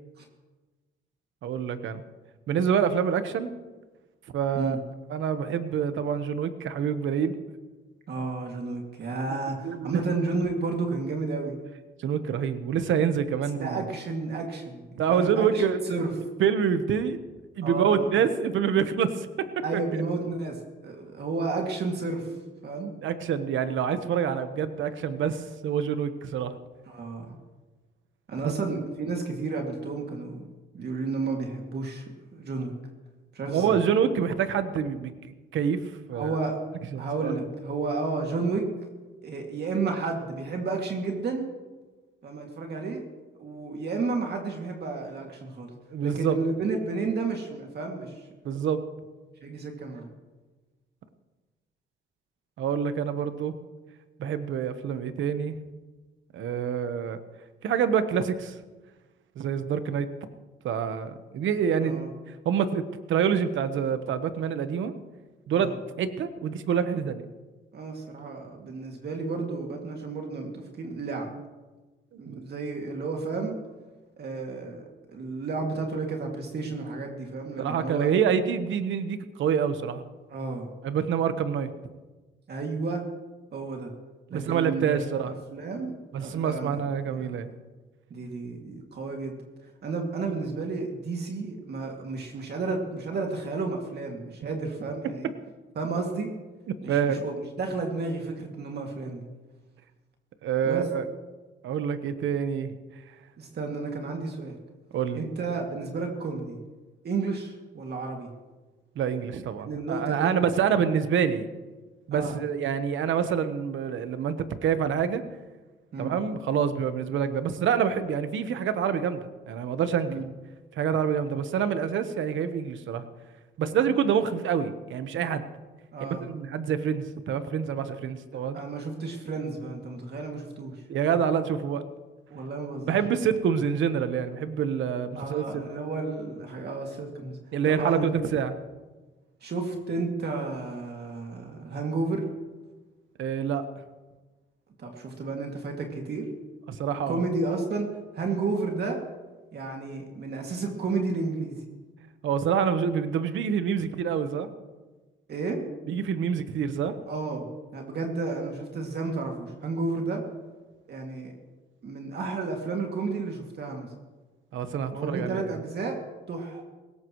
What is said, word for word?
اقول لك انا بالنسبه بقى لافلام الاكشن، امم فانا بحب طبعا جون ويك حبيب الملايين. اه جون ويك يا، عامة جون ويك برضو كان جامد قوي. جون ويك رهيب ولسه هينزل بس ده كمان. اكشن اكشن، لا هو فاهم، جون اكشن ويك صرف. فيلم بيبتدي بيموت اه ناس، الفيلم بيخلص. ايوه بيموت ناس، هو اكشن صرف فاهم. اكشن يعني لو عايز تتفرج على بجد اكشن بس هو جون ويك صراحه. اه انا اصلا في ناس كتير قابلتهم كانوا بيقولوا لي ان هم ما بيحبوش جون ويك، مش عارف هو السبب. جون ويك محتاج حد بي- كيف آه، هو اكشن هقول لك، صراحه. هو اه جون ويك يا اما حد بيحب اكشن جدا لما يتفرج عليه، ويا اما ما حدش بيحب الاكشن خالص. لكن اللي بالظبط. بين البنين ده مش فاهم، مش بالظبط. مش هيجي سكه معاه. اقول لك انا برضو بحب افلام ايه تاني. آه في حاجات بقى كلاسيكس زي دارك نايت بتاع دي يعني. اه هم الترايولوجي بتاع بتاع باتمان القديمه دولت اه حته ودي كلها في حته تانيه. انا الصراحه بالنسبه لي برضو باتمان، عشان برضو نبقى متفقين، لعب زي اللي هو فاهم، آه اللعب بتاعته اللي هي كانت على البلاي ستيشن والحاجات دي فاهم، لكن صراحه كان هو هي هي دي دي دي, دي قويه قوي صراحه. اه باتمان اركام نايت. ايوه هو ده. بس انا ما لكن لعبتهاش صراحه. الافلام، بس ما افلام اسمعنا جميله يعني. دي دي دي قوية جدا. انا انا بالنسبة لي دي سي ما مش مش قادر مش قادر اتخيلهم افلام، مش قادر فاهم يعني، فاهم قصدي. مش مش فاهم. مش داخلة دماغي فكرة ان هم افلام دي. بس آه، اقول لك ايه تاني. استنى، انا كان عندي سؤال. قول لي. انت بالنسبة لك كوميدي انجلش ولا عربي؟ لا انجلش طبعا. لان النقطة انا أنا- ديت بس انا بالنسبه لي بس اه يعني انا مثلا لما انت بتتكيف على حاجه امم تمام خلاص بيبقى بالنسبه لك ده. بس لا انا بحب يعني في في حاجات عربي جامده يعني انا ما اقدرش انكر. امم في حاجات عربي جامده بس انا من الاساس يعني كيف انجلش صراحه. بس لازم يكون دماغه خفيف قوي يعني مش اي حد. يعني اه مثلا حد زي فريندز تمام. فريندز انا بعشق فريندز طبعا. انا ما شفتش فريندز بقى، انت متخيل انا ما شفتوش. يا جدع لا تشوفه بقى. والله ما بحب بهزرش. السيت كومز ان جنرال يعني بحب المسلسلات اه اللي هو الحاجة اه السيتكمز. اللي هي الحلقه كل طبعا. تلت ساعه. شفت انت هانج اوفر؟ إيه لا. طب شفت بقى ان انت فايتك كتير. الصراحه اه. كوميدي اصلا، هانج اوفر ده يعني من اساس الكوميدي الانجليزي. هو صراحه انا مش ده مش بيجي في الميمز كتير قوي صح. ايه بيجي في الميمز كتير صح. اه لا بجد انا مش شفت ازاي ما تعرفوش هانج اوفر ده، يعني من احلى الافلام الكوميدي اللي شفتها مثلا. اه بس انا هو هتفرج ليه عليه تلات يعني. اجزاء تحفة.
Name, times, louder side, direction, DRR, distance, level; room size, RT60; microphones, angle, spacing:
voice 1, 1.4-2.0 2.5-3.5 4.3-4.8 5.1-7.3 9.6-10.1 12.0-13.9 15.0-15.8 16.4-17.2 17.5-19.3 19.7-19.8 23.0-26.5 28.4-28.5 33.5-35.1 35.5-35.8 36.1-36.4 36.9-37.3 45.9-46.4 48.4-48.8 52.6-53.5 54.2-55.6 56.3-57.2 57.6-58.5 59.4-60.1 60.6-62.0 62.4-62.8 63.1-64.9 65.5-65.7 66.0-67.2 72.1-72.4 77.6-80.0 80.8-81.7 84.3-85.3 86.1-87.5 96.9-97.2 100.4-101.1 101.6-102.7 104.9-105.2 109.0-111.5 112.1-115.2 116.0-120.2 120.7-123.0 123.6-125.4 126.1-128.6 130.9-131.8 132.9-135.4 137.5-138.5 143.2-143.6 146.7-147.2 152.2-154.5 155.9-156.9 164.5-165.4, right 7 dB, 75° right, 10 dB, 1.1 m, -26 dB
voice 2, 8.1-11.6 13.6-16.2 17.6-18.1 19.6-22.4 22.6-22.9 26.9-27.3 28.3-30.5 30.7-32.7 33.3-33.8 36.2-36.6 37.0-38.7 39.2-41.5 42.2-43.0 43.4-45.7 46.0-48.2 49.4-50.1 61.8-62.1 65.5-65.7 67.7-71.4 72.2-73.6 74.2-78.1 80.3-80.7 82.5-83.0 83.5-83.9 84.3-85.9 86.2-87.4 88.1-89.4 89.8-95.3 95.8-96.3 96.8-99.3 100.6-100.9 103.4-104.6 105.1-106.6 107.0-108.3 109.7-110.3 112.1-112.4 115.9-116.1 120.1-120.2 125.9-126.3 128.3-130.8 132.3-133.0 135.2-137.4 137.6-138.1 139.4-142.3 144.8-146.3 147.0-147.9 148.1-149.0 149.5-151.6 155.3-155.6 157.1-160.2 160.9-161.3 161.8-163.9 164.9-166.0 166.3-166.6, right 3 dB, 55° right, 1 dB, 2.4 m, -32 dB
20.0 x 17.5 x 3.1 m, 1.2 s
cardioid pair, 90°, 20 cm